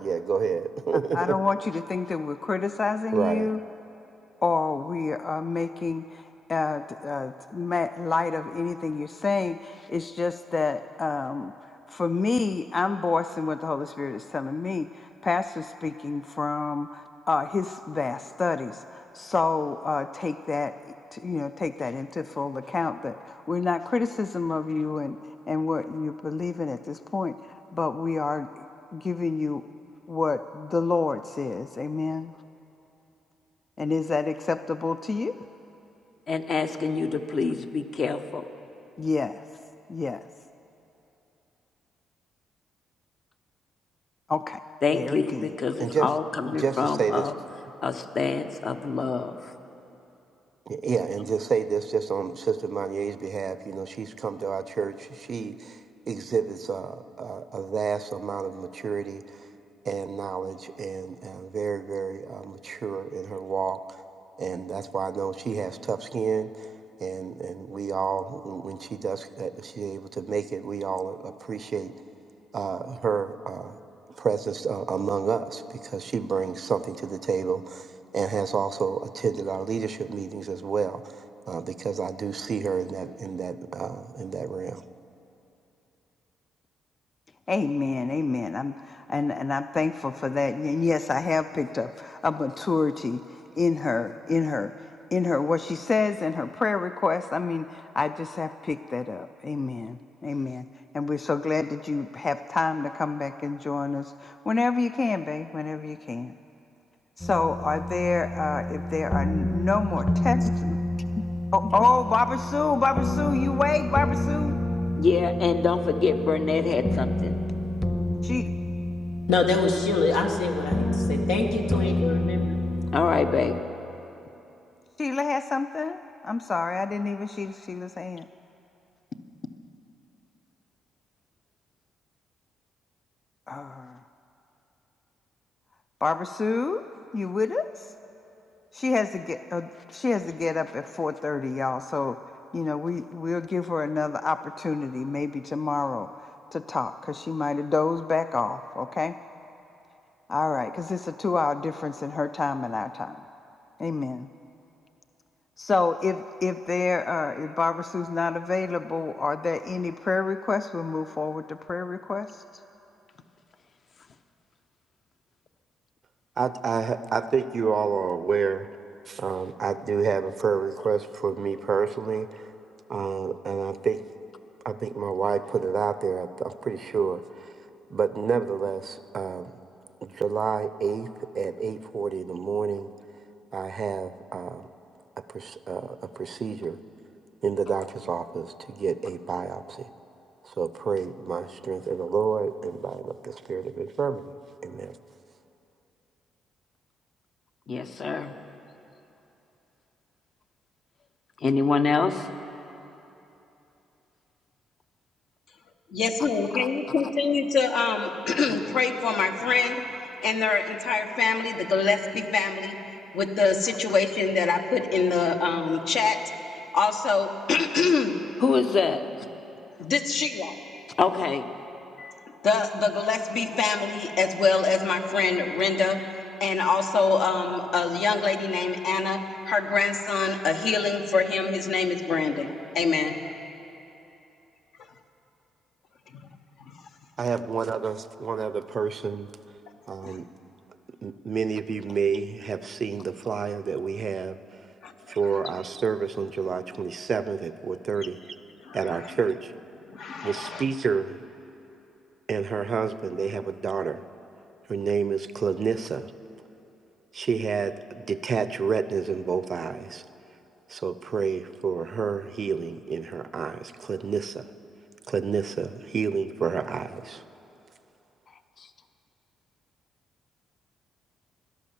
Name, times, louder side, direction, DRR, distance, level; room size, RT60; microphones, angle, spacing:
voice 1, 0.0-1.4 3.1-3.5 45.8-46.1 46.5-47.3 50.7-59.5 59.8-64.0 64.4-66.7 67.0-71.9 72.5-73.8 74.1-84.8 166.4-168.7 169.1-172.5 172.9-174.0 174.6-177.5 177.9-179.5 180.0-182.9 183.5-184.7 185.3-186.8 187.4-189.9 190.4-194.2 194.6-195.0 237.2-239.3 239.9-240.3 241.0-244.4 245.1-248.2 248.7-249.5 250.2-251.2 252.3-254.0 254.7-256.1 257.1-260.0 260.7-264.5 265.1-267.2, right 6 dB, 45° right, 14 dB, 0.5 m, -29 dB
voice 2, 1.1-3.6 4.4-20.8 21.1-28.5 28.9-29.6 30.1-32.3 33.8-35.4 39.0-39.4 39.9-40.3 44.3-44.6 44.9-45.6 87.5-100.7 100.9-106.3 107.2-110.4 111.5-114.6 118.2-118.5 125.0-128.2 133.5-134.0 136.0-136.8 137.1-137.9 138.7-142.2 142.5-149.2 150.3-153.2 153.8-154.3 155.6-162.4, left 4 dB, 35° left, 11 dB, 0.3 m, -28 dB
voice 3, 36.3-38.5 44.8-47.3 47.8-49.5 115.0-117.3 122.9-123.6 197.7-198.4 201.4-202.3 206.5-206.7 218.4-219.0 221.0-221.5, left 5 dB, 50° left, 9 dB, 0.8 m, -25 dB
sound 1, 107.2-123.6, left 1 dB, 10° left, 0.8 m, -28 dB
voice 4, 119.3-122.5, left 4 dB, 90° left, 3 dB, 1.3 m, -25 dB
voice 5, 205.9-209.9 210.2-212.8 213.1-216.2 216.7-218.1 219.8-220.6 222.0-222.1 222.4-226.0 226.4-229.2 229.5-233.3 240.0-240.2 244.8-244.9 248.6-248.8 249.9-250.6, left 5 dB, 70° left, 6 dB, 1.1 m, -25 dB
17.0 x 11.5 x 7.2 m, 3.0 s
cardioid pair, 90°, 0 cm